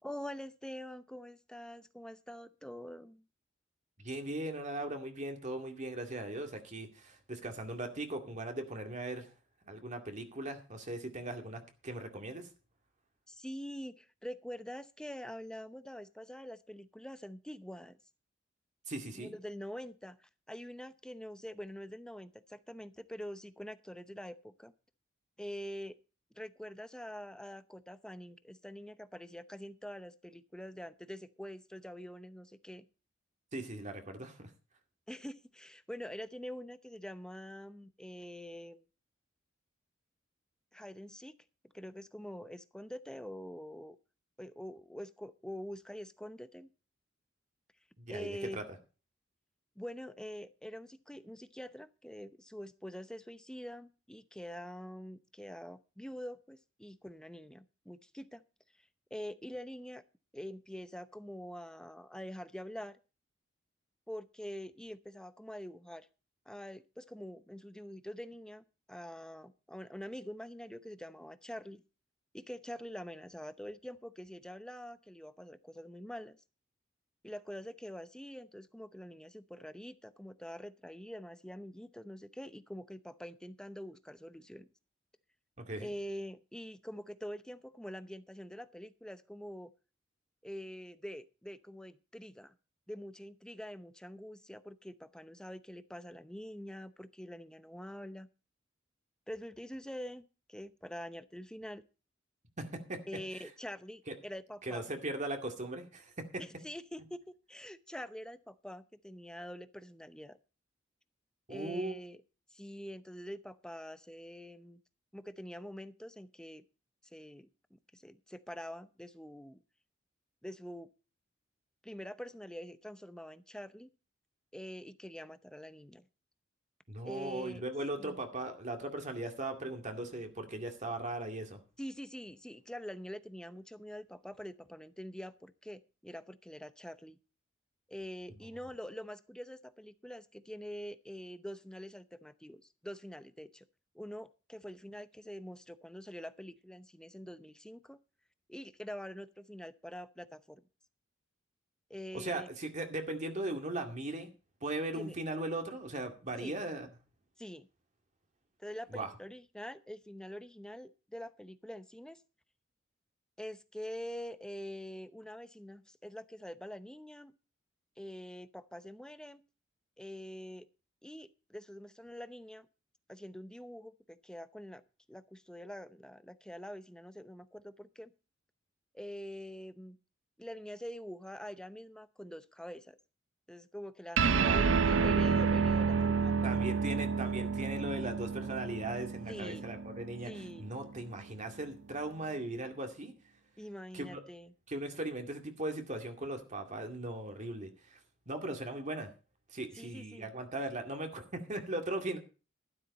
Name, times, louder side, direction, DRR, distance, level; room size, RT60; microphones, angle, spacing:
voice 1, 0.0-3.2 13.3-18.0 19.1-24.7 25.4-25.9 26.3-32.8 35.1-38.8 40.7-41.3 41.7-44.0 44.4-46.7 48.1-48.6 49.8-58.4 59.1-60.0 60.3-63.0 64.1-66.1 66.5-71.8 72.3-76.4 77.2-84.7 85.8-89.7 90.4-92.5 92.9-98.3 99.3-101.8 103.1-104.9 106.4-107.2 107.5-110.4 111.5-112.2 112.5-114.8 115.1-116.6 117.1-117.5 117.9-119.6 120.4-120.9 121.8-123.9 124.5-126.1 127.0-127.6 128.0-128.2 131.8-137.2 137.9-143.7 143.9-148.0 148.5-150.6 151.9-152.5 154.9-155.2 156.4-156.6 157.4-157.7 158.6-162.2 163.4-167.3 168.0-169.4 170.0-170.7 171.0-172.7 173.1-174.8 175.1-178.1 178.9-180.0 180.4-183.0 183.5-186.7 189.3-189.6 190.2-190.6 193.6-194.5 199.7-200.3, equal, 5° left, 12 dB, 0.7 m, -45 dB
voice 2, 4.0-9.3 9.7-12.5 18.9-19.3 33.5-34.5 48.0-48.6 85.6-85.9 102.6-103.0 104.1-104.2 104.6-106.4 111.5-112.0 126.9-131.6 152.1-154.3 154.6-156.9 158.9-159.1 184.3-185.0 186.4-193.1 193.9-194.2 194.7-198.0 198.3-199.1 199.5-202.2, right 1 dB, 40° right, 5 dB, 2.2 m, -39 dB
sound 1, 184.2-190.9, right 5 dB, 75° right, 0.6 m, -30 dB
12.5 x 12.0 x 4.2 m, 0.33 s
head